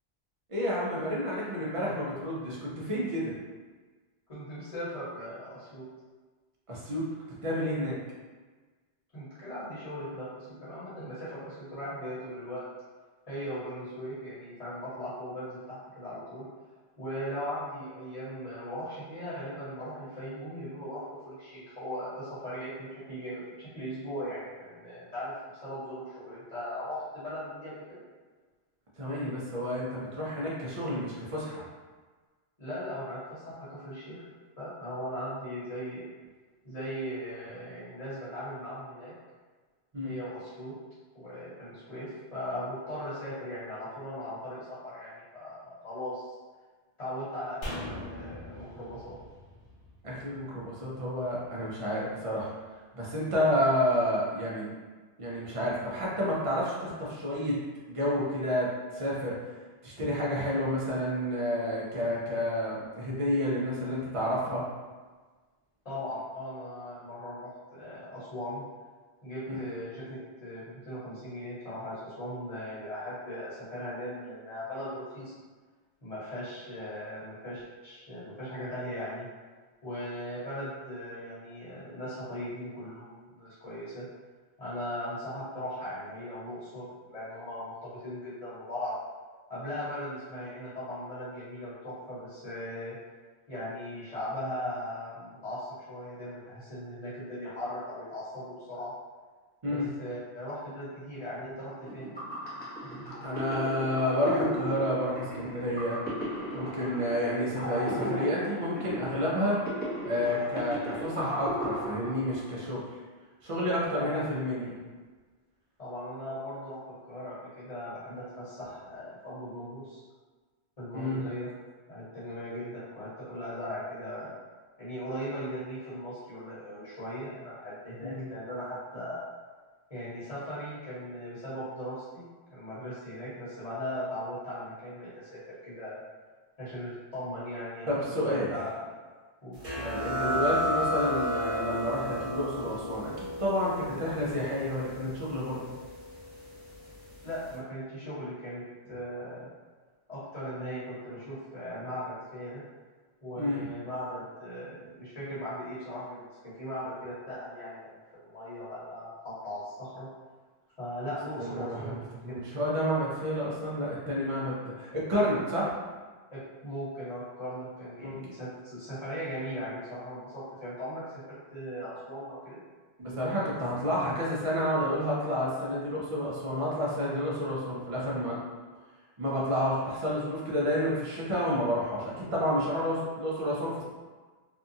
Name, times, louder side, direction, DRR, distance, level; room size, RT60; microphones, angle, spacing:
voice 1, 0.5-3.3 6.7-7.1 7.4-8.0 29.0-31.6 39.9-40.1 50.0-52.5 52.9-54.7 55.2-57.6 57.9-59.4 59.8-64.7 69.5-69.6 99.6-99.9 103.2-106.0 106.5-109.7 110.0-113.0 113.4-114.8 120.9-121.2 128.0-128.2 137.9-138.5 139.7-145.7 153.4-153.7 161.3-165.7 168.0-168.2 173.0-178.4 179.2-183.8, equal, 40° right, -5 dB, 0.6 m, -30 dB
voice 2, 4.3-5.9 9.1-12.6 13.3-16.5 17.0-25.3 25.6-28.0 32.6-34.2 34.6-36.0 36.6-39.1 40.0-40.7 41.1-46.4 47.0-49.2 65.8-68.6 69.2-75.3 76.0-79.3 79.8-84.0 84.6-88.9 89.5-92.9 93.5-98.9 99.7-102.1 113.9-114.2 115.8-120.0 120.8-121.5 121.9-124.3 124.8-129.2 129.9-132.2 132.5-136.0 136.6-138.7 139.4-139.6 147.2-148.6 148.9-149.5 150.1-152.6 153.2-160.1 160.8-161.9 162.3-162.4 166.3-171.0 171.3-172.6, equal, 35° left, -10 dB, 1.2 m, -38 dB
sound 1, 47.6-51.0 51.3-51.4, left 1 dB, 55° left, 0.9 m, -41 dB
sound 2, 101.9-112.7, equal, 10° left, 0.7 m, -35 dB
sound 3, 139.6-146.9, equal, 55° right, 1.0 m, -33 dB
2.7 x 2.3 x 2.6 m, 1.4 s
omnidirectional pair, 1.1 m